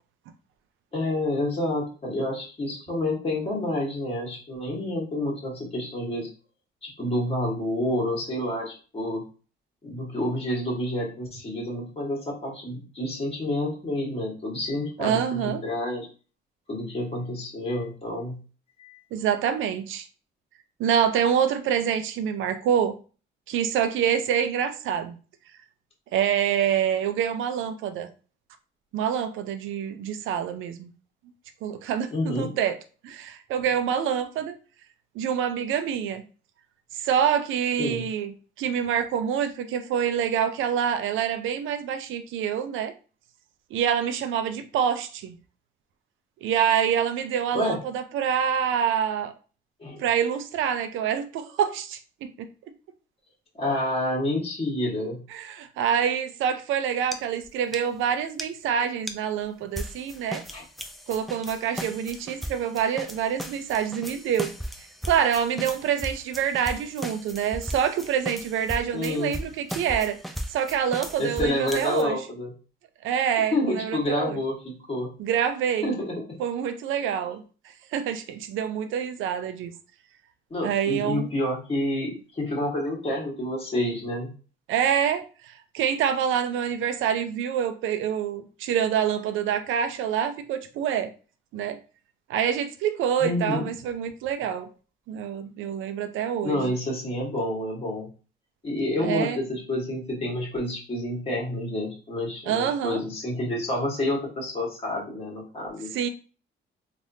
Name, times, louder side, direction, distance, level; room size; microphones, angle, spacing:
voice 1, 0.9-6.3 6.8-9.2 9.8-16.1 16.7-18.4 18.8-19.0 32.1-32.5 37.8-38.0 47.5-47.8 49.8-50.0 53.5-55.2 60.5-60.6 68.9-69.4 71.2-72.5 73.5-75.1 75.8-76.4 77.2-77.3 80.5-84.3 93.2-93.6 96.4-98.1 98.6-105.9, left 1 dB, 30° left, 1.3 m, -29 dB
voice 2, 15.0-15.6 19.1-20.1 20.8-23.0 23.5-25.1 26.1-28.1 28.9-30.9 31.6-32.8 33.0-34.6 35.1-36.2 36.9-38.3 38.6-42.9 43.7-45.4 46.4-49.3 50.0-52.3 55.3-60.4 61.1-64.5 65.0-70.2 70.5-72.2 73.0-74.4 75.2-75.9 76.4-77.4 77.9-79.7 80.6-81.3 84.7-91.1 91.5-91.8 92.3-94.7 95.1-96.7 99.0-99.4 102.5-103.0 105.9-106.1, right 8 dB, 80° right, 0.5 m, -26 dB
sound 1, 57.1-57.2 57.4-57.5 57.7-57.8 58.4-58.5 59.1-59.2 59.8-72.0, equal, ahead, 0.4 m, -37 dB
3.4 x 2.5 x 2.7 m
cardioid pair, 90°, 20 cm